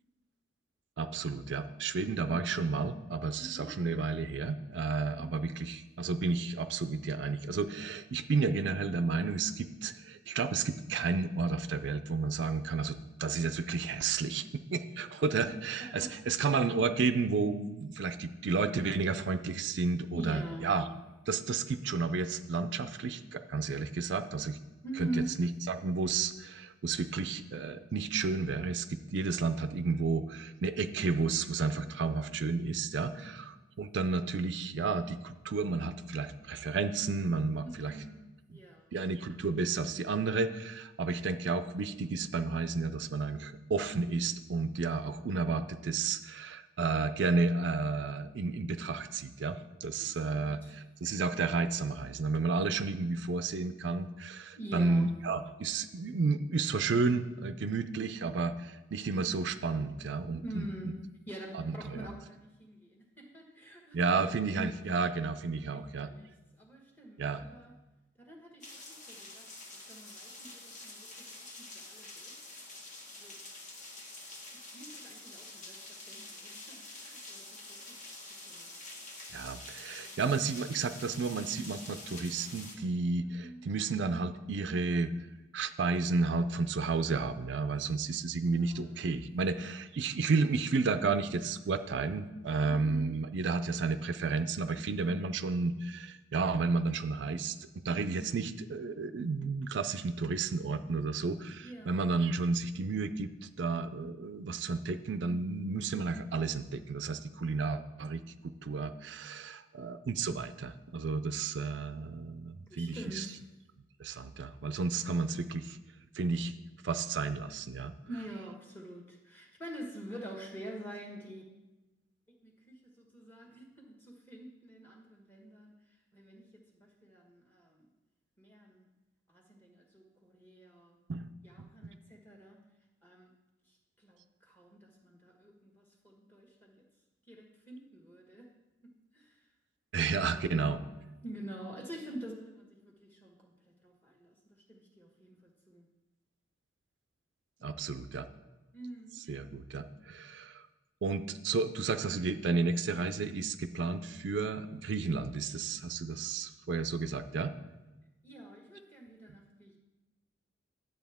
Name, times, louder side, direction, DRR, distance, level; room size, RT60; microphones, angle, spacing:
voice 1, 1.0-20.9 21.3-24.6 25.0-38.0 38.5-38.6 38.9-60.9 61.5-62.1 63.9-66.1 67.2-67.4 79.3-85.1 85.5-97.6 97.8-113.3 114.0-115.8 116.1-116.5 116.8-117.9 131.1-131.3 131.6-131.7 139.9-140.8 147.6-148.3 149.1-150.6 151.0-157.5, right 4 dB, 70° right, 11 dB, 0.4 m, -32 dB
voice 2, 3.4-3.7 5.1-5.4 14.9-15.4 15.8-16.1 20.1-20.7 24.8-25.3 33.1-33.4 37.6-38.9 50.2-50.7 54.6-55.1 60.4-64.7 65.7-66.3 66.6-67.7 68.2-69.5 69.9-72.4 73.2-73.4 74.6-78.0 78.5-78.7 80.0-80.2 83.2-83.6 88.7-89.6 92.6-93.1 101.6-102.0 112.7-113.4 118.1-121.5 122.4-125.7 126.1-127.8 128.4-128.9 129.3-131.0 131.4-132.6 133.0-133.3 134.0-136.8 137.3-138.5 138.8-139.3 140.2-140.7 141.2-143.5 143.8-145.8 147.6-147.8 148.7-149.2 158.2-159.8, right 1 dB, 10° left, 0 dB, 1.4 m, -46 dB
sound 1, 68.6-82.8, left 2 dB, 40° left, 1.5 m, -47 dB
11.0 x 7.7 x 3.5 m, 1.1 s
head